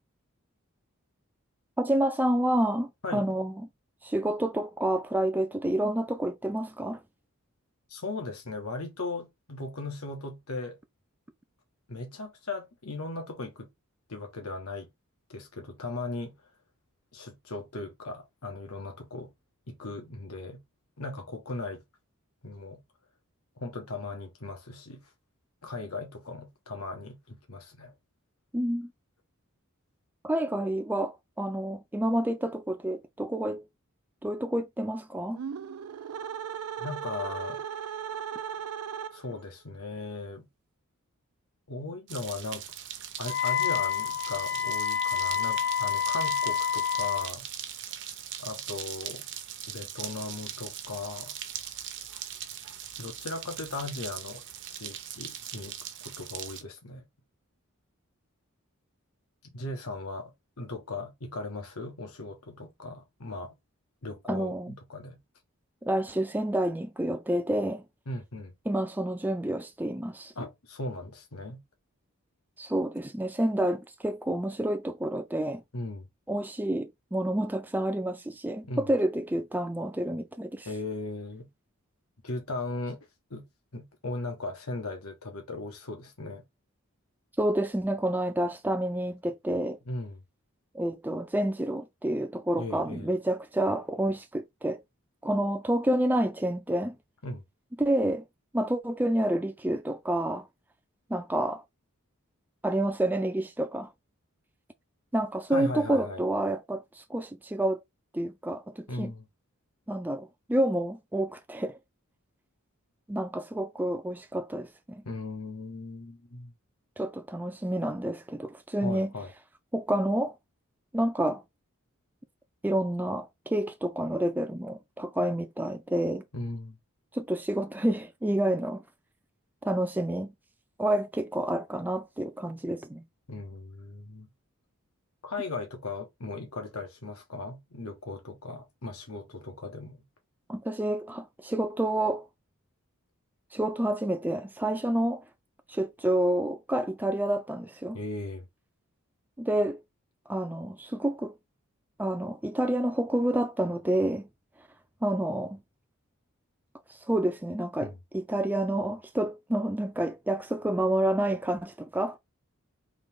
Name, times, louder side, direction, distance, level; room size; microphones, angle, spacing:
voice 1, 1.8-3.5 4.0-7.0 28.5-28.9 30.2-33.6 34.2-35.4 64.3-64.7 65.8-67.8 68.7-70.3 72.6-75.6 76.3-80.7 87.4-89.8 90.7-94.8 95.2-97.0 97.8-98.2 98.5-100.5 101.1-101.6 102.6-103.9 105.1-107.8 108.1-109.1 109.9-111.8 113.1-115.0 117.0-119.1 119.7-120.3 120.9-121.4 122.6-126.2 127.1-128.8 129.6-130.3 130.8-133.0 140.5-142.3 143.5-145.2 145.7-148.0 149.4-149.8 150.3-151.3 152.0-154.3 155.0-155.6 157.1-162.2, right 1 dB, 10° right, 0.4 m, -29 dB
voice 2, 7.9-10.8 11.9-13.7 14.1-14.9 15.3-16.3 17.1-19.3 19.7-20.6 21.0-21.8 22.4-22.8 23.6-25.0 25.6-27.9 36.8-37.6 39.1-40.5 41.7-42.6 43.2-47.4 48.4-49.2 49.7-51.3 53.0-54.4 54.7-55.7 56.0-57.1 59.5-63.5 64.0-65.2 68.1-68.5 70.3-71.6 75.7-76.1 78.6-78.9 80.6-81.5 82.2-83.0 83.3-83.5 83.7-86.4 89.9-90.2 92.6-93.1 97.2-97.4 105.5-106.2 108.9-109.3 115.0-116.5 118.8-119.3 126.3-126.8 133.3-134.3 135.2-140.0 147.9-148.5 157.8-158.0, left 2 dB, 85° left, 1.3 m, -37 dB
sound 1, 35.3-39.5, right 8 dB, 75° right, 0.4 m, -37 dB
sound 2, 42.1-56.6, right 10 dB, 55° right, 0.8 m, -40 dB
Wind instrument woodwind instrument, 43.2-47.3, left 8 dB, 50° left, 0.6 m, -28 dB
3.9 x 3.0 x 3.4 m
head